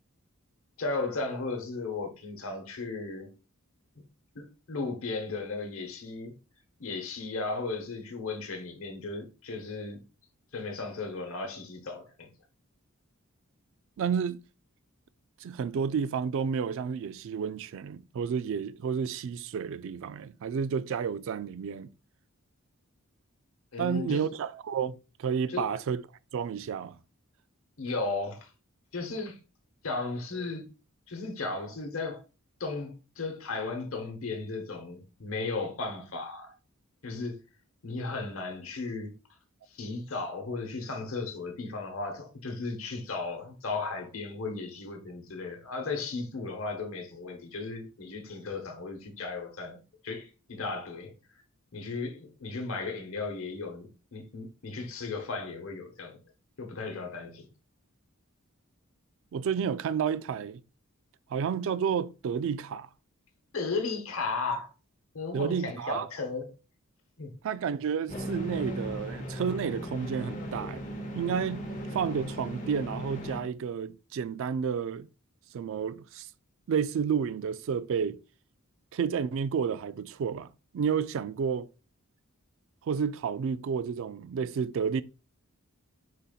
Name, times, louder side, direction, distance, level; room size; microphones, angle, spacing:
voice 1, 0.8-3.3 4.3-6.3 6.8-10.0 10.5-12.3 23.7-24.3 25.5-25.6 27.8-28.5 28.9-29.4 29.8-30.7 31.1-32.2 32.6-36.5 37.0-37.4 37.8-39.1 39.7-51.1 51.7-56.2 56.6-57.5 63.5-64.7 65.1-66.6 67.2-67.4, left 3 dB, 70° left, 1.0 m, -35 dB
voice 2, 14.0-14.4 15.4-21.9 23.8-26.0 26.3-27.0 59.3-60.6 61.3-62.9 65.3-66.1 67.4-70.8 71.1-71.7 71.9-75.1 75.5-76.3 76.7-78.2 78.9-81.7 82.8-85.0, right 7 dB, 60° right, 0.3 m, -31 dB
sound 1, 68.1-73.4, equal, 35° left, 0.8 m, -37 dB
5.1 x 4.1 x 2.3 m
head